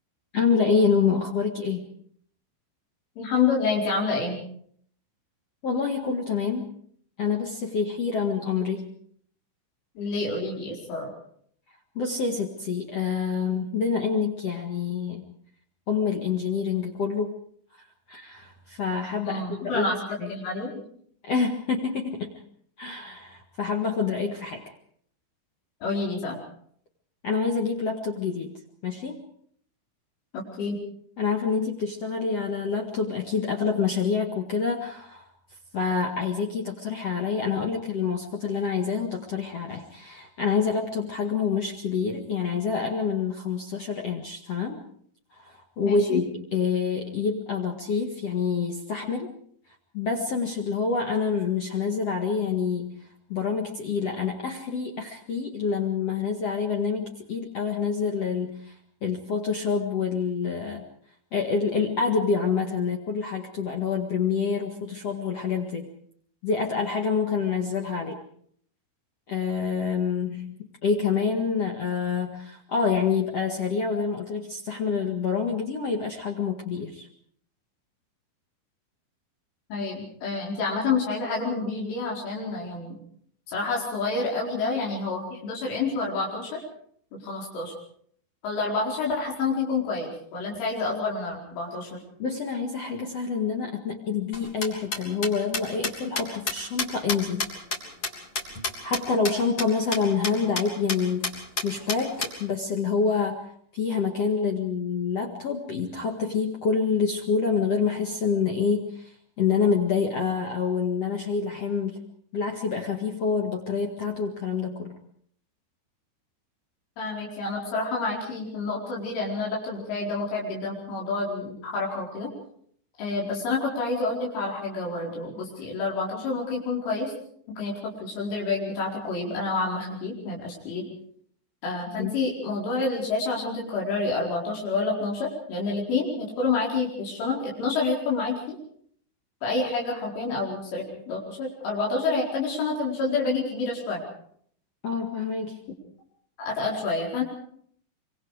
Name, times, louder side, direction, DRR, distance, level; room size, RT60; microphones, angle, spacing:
voice 1, 0.3-1.9 5.6-6.7 7.2-8.8 12.0-15.3 15.9-17.4 18.1-19.8 20.2-20.3 21.2-22.3 22.8-24.6 27.2-28.5 28.8-29.2 31.2-35.3 35.7-44.8 45.3-49.3 49.9-53.0 53.3-58.7 59.0-60.8 61.3-65.8 66.4-68.2 69.3-70.5 70.8-77.1 92.2-97.5 98.8-101.4 101.6-103.5 103.7-109.1 109.4-112.0 112.3-114.9 132.0-132.1 144.8-145.6, left 5 dB, 50° left, 3 dB, 1.9 m, -27 dB
voice 2, 3.2-4.4 10.0-11.1 19.3-20.0 20.3-20.7 25.8-26.4 30.3-30.8 45.8-46.2 79.7-83.0 83.5-86.6 87.1-87.7 88.4-91.9 117.0-122.3 123.0-127.1 127.5-130.9 131.6-138.6 139.4-144.0 146.4-147.2, left 3 dB, 80° left, -3 dB, 7.1 m, -28 dB
sound 1, 94.3-99.0 99.2-99.3 99.6-99.7 99.9-100.0 100.2-100.6 100.9-101.0 101.2-102.3, left 3 dB, 35° left, 3.7 m, -29 dB
25.5 x 25.0 x 4.9 m, 0.63 s
omnidirectional pair, 5.5 m